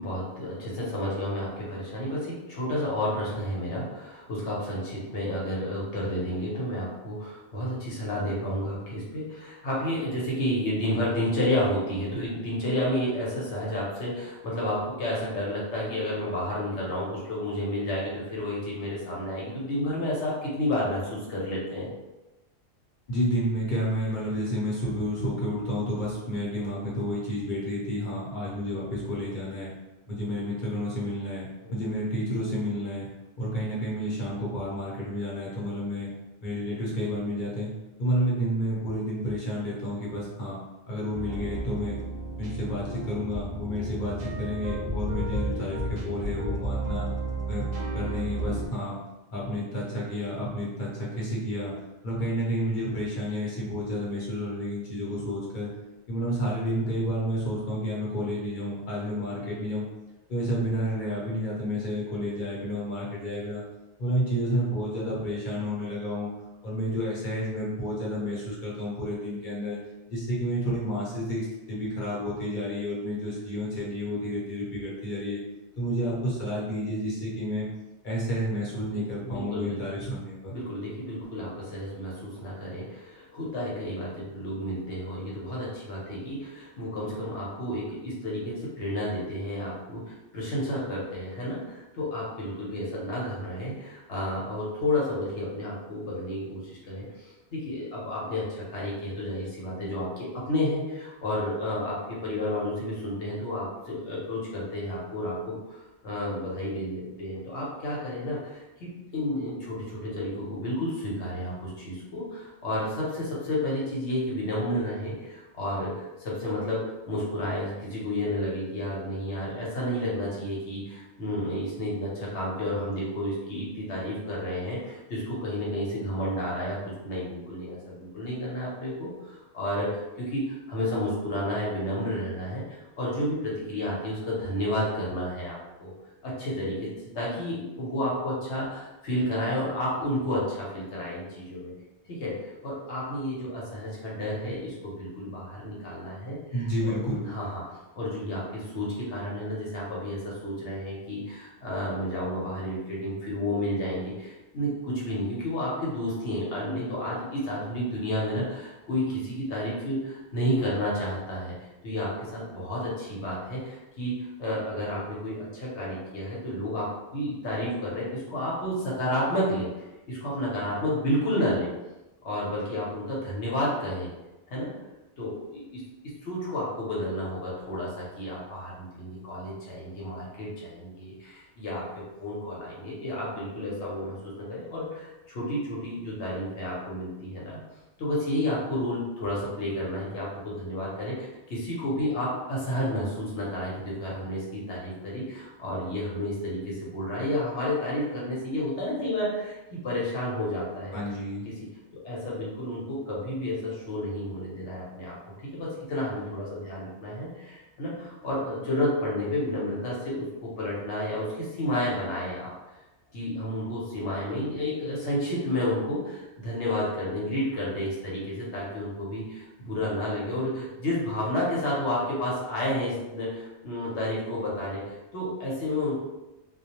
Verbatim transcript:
बहुत अच्छे से समझ गया मैं आपकी परेशानी। बस एक छोटा-सा और प्रश्न है मेरा, उसका आप संक्षिप्त में अगर अ, उत्तर दे देंगे तो मैं आपको बहुत अच्छी सलाह दे पाऊँगा आपकी इस पे। आप ये जैसे कि ये दिन भर दिनचर्या होती है, तो एक दिनचर्या में ये ऐसा सहज आपसे मतलब आपको क्या ऐसा डर लगता है कि अगर मैं बाहर निकल रहा हूँ, कुछ लोग मुझे मिल जाएँगे तो फिर वही चीज़ मेरे सामने आएगी? तो दिन भर में ऐसा आप कितनी बार महसूस कर लेते हैं? जी, दिन में क्या मैं मतलब जैसे मैं सुबह सो के उठता हूँ तो बस मेरे दिमाग में तो वही चीज़ बैठी रहती है, हाँ, आज मुझे वापस कॉलेज जाना है, मुझे मेरे मित्रगणों से मिलना है, मुझे मेरे टीचरों से मिलना है और कहीं न कहीं मुझे शाम को बाहर मार्केट में जाना है, तो मतलब मैं मेरे रिलेटिव्स कई बार मिल जाते हैं। तो मतलब मैं दिन में पूरे दिन परेशान रहता हूँ कि बस हाँ, अगर वो मिल गए तो मैं उनसे बातचीत करूँगा, वो मेरे से बातचीत करेंगे और मुझे जो तारीफ़ के बोल है वो मानना अ, कर देंगे, बस हाँ, आपने इतना अच्छा किया, आपने इतना अच्छा कैसे किया? मतलब कहीं न कहीं मुझे परेशानियाँ ऐसी बहुत ज़्यादा महसूस होने लगी इन चीज़ों को सोचकर कि मतलब सारे दिन कई बार मैं सोचता हूँ कि यार मैं कॉलेज नहीं जाऊँ, आज मैं मार्केट नहीं जाऊँ। तो ऐसा बिना रहा भी नहीं जाता मेरे से कॉलेज जाए बिना और मार्केट जाए बिना। तो मतलब इन चीज़ों से मैं बहुत ज़्यादा परेशान होने लगा हूँ और मैं जो असहज मैं बहुत ज़्यादा महसूस करता हूँ पूरे दिन के अंदर, जिससे कि मेरी थोड़ी मानसिक स्थिति भी खराब होती जा रही है और मेरी जो जीवन शैली है वो धीरे-धीरे बिगड़ती जा रही है। तो मुझे आप कुछ सलाह दीजिए जिससे कि मैं असहज महसूस नहीं कर पाऊँ बिल्कुल, मेरी बिल्कुल। तारीफ़ सुनने पर। बिल्कुल, देखिए बिल्कुल आप असहज महसूस ना करें। होता है कई बार जब लोग मिलते हैं और ये तो बहुत अच्छी बात है कि वो कम से कम आपको एक इस तरीके से प्रेरणा देते हैं, आपको प्रशंसा करते हैं, है ना? तो आप बिल्कुल भी ऐसा ना घबराएँ अ, और थोड़ा-सा देखिए अपने आप को बदलने की कोशिश करें। देखिए, अब आपने अच्छा कार्य किया तो ज़ाहिर-सी बात है जो आपके अपने हैं और अ, आपके परिवार वालों से भी सुनते हैं तो आपसे अप्रोच करते हैं आपको और आपको अ, बधाई भी देते हैं। तो आप क्या करें ना कि इन इन छोटे-छोटे तरीकों को बिल्कुल स्वीकारें आप उस चीज़ को और सबसे सबसे पहली चीज़ ये है कि विनम्र रहें और सबसे मतलब मुस्कुराएँ, किसी को ये ना लगे कि यार नहीं यार ऐसा नहीं लगना चाहिए कि उम, इसने इतना अच्छा काम किया और हम देखो इसकी इतनी तारीफ़ कर रहे हैं, तो इसको कहीं न कहीं से घमंड आ रहा है या कुछ नहीं, बिल्कुल नहीं, ऐसा बिल्कुल नहीं करना है अपने को और क्योंकि हमेशा मुस्कुराना है, विनम्र रहना है और जो भी प्रतिक्रिया आती है उसका धन्यवाद करना है आपको, अच्छे तरीके से ताकि वो आपको अच्छा फ़ील कराएँ और आप उनको अच्छा फ़ील कराएँ इन चीज़ों में, ठीक है? और आपने ये जो असहज का डर है, इसको बिल्कुल बाहर निकालना है जी, और बिल्कुल। हाँ, हाँ। और जो ये आपके सोच के कारण है ना, जैसे आप अभी ऐसा सोच रहे हैं कि अ, मैं जाऊँगा बाहर इरिटेटिंग फिर वो मिल जाएँगे। नहीं, कुछ भी नहीं क्योंकि वो आपके दोस्त ही हैं अ, नहीं तो आज इस आधुनिक दुनिया में ना कोई किसी की तारीफ़ नहीं करना चाहता है। तो ये आपके साथ बहुत अच्छी बात है कि अ, अगर आपने कोई अच्छा कार्य किया है, तो लोग आपकी तारीफ़ कर रहे हैं, इसको आप सकारात्मक लें, इसको आप नकारात्मक बिल्कुल ना लें और बल्कि आप उनका धन्यवाद कहें, है ना? तो इ इस इस सोच को आपको बदलना होगा थोड़ा-सा कि आप बाहर निकलेंगे, कॉलेज जाएँगे, मार्केट जाएँगे या आपके फ़ोन कॉल आएँगे, या आप बिल्कुल ऐसा वो महसूस ना करें और छोटी-छोटी जो तारीफ़ है आपको मिलती है ना, तो बस यही आपको रोल थोड़ा-सा प्ले करना है कि आप उनको धन्यवाद करें। किसी को भी आप असहज महसूस ना कराएँ कि देखो यार हमने इसकी तारीफ़ करी और ये हमें इस तरीके से बोल रहा है या हमारे तारीफ़ करने से ये होता है ना कई बार कि परेशान हो जाता है हाँ जी। किसी तो ऐसा बिल्कुल उनको कभी भी ऐसा शो नहीं होने देना है अपने आप को, ठीक है? बस इतना हमें थोड़ा-सा ध्यान रखना है, है ना? और ज़रूरत पड़ने पे विनम्रता से उसको पलटना या उसकी सीमाएँ बनाएँ आप कि हम उनको सीमाएँ में एक संक्षिप्त में उनको धन्यवाद कर दें, ग्रीट कर दें इस तरीके से ताकि उनको भी बुरा ना लगे और जिस भावना के साथ वो आपके पास आए हैं इस न उम, तारीफ़ को बताने, तो ऐसे में उन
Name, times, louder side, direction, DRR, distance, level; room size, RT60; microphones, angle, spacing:
voice 1, 0.0-21.9 31.6-31.7 78.9-79.8 80.5-135.9 136.2-141.7 142.1-147.0 147.3-147.6 147.9-161.5 161.8-169.7 170.1-171.7 172.2-174.1 174.5-174.7 175.2-175.8 176.2-187.6 188.0-201.0 201.4-201.5 201.9-205.2 205.4-212.5 213.1-226.0, left 1 dB, 80° left, -5 dB, 1.1 m, -31 dB
voice 2, 23.1-29.7 30.1-33.1 33.4-36.1 36.4-37.7 38.0-42.0 42.4-47.1 47.5-47.7 47.9-49.0 49.3-51.7 52.0-55.7 56.1-59.9 60.3-63.6 64.0-66.3 66.6-69.8 70.1-75.4 75.8-77.7 78.0-80.5 146.5-147.3 200.9-201.5, equal, 50° left, -5 dB, 0.9 m, -30 dB
sound 1, 41.1-48.7, right 2 dB, 60° right, 0.4 m, -32 dB
2.3 x 2.1 x 2.8 m, 1.0 s
omnidirectional pair, 1.2 m